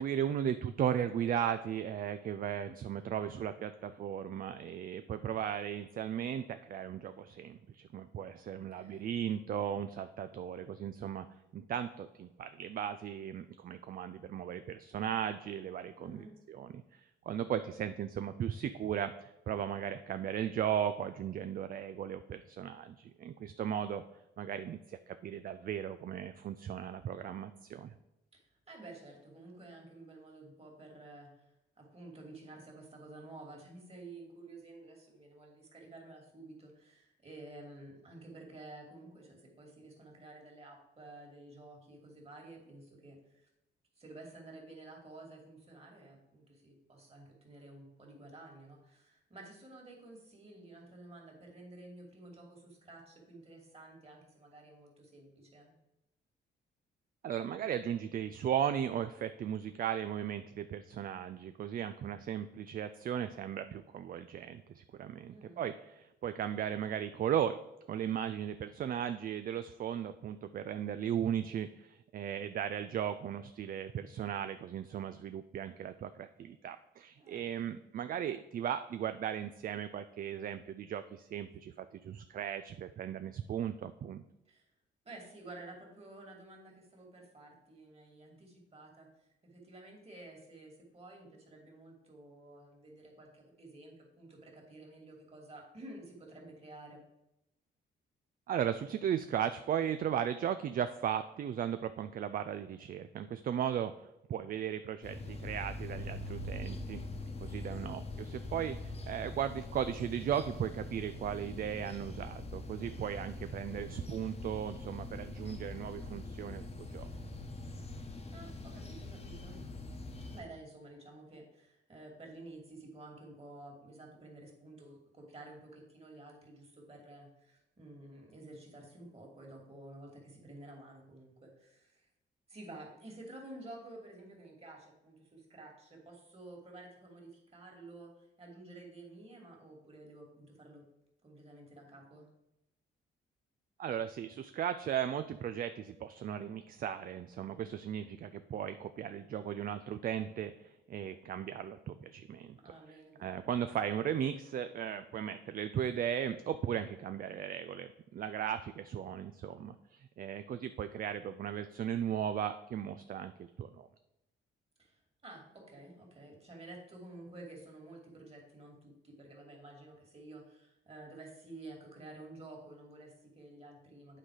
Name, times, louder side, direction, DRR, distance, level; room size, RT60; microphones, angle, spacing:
voice 1, 0.0-11.3 11.5-24.0 24.4-27.9 57.2-67.6 67.9-84.2 98.5-107.0 107.4-117.1 143.8-152.6 152.9-163.9, right 9 dB, 45° right, 11 dB, 0.4 m, -36 dB
voice 2, 8.5-9.1 16.0-16.3 28.3-43.5 44.0-55.7 65.3-65.6 77.2-77.7 84.5-84.7 85.0-89.1 89.4-97.0 107.4-107.9 118.0-119.6 120.3-132.1 132.5-140.8 141.2-142.3 152.6-153.4 164.8-174.2, right 2 dB, 30° right, 0 dB, 2.4 m, -52 dB
sound 1, 105.0-120.4, left 2 dB, 30° left, 1.1 m, -43 dB
8.7 x 3.9 x 4.8 m, 0.89 s
cardioid pair, 90°, 20 cm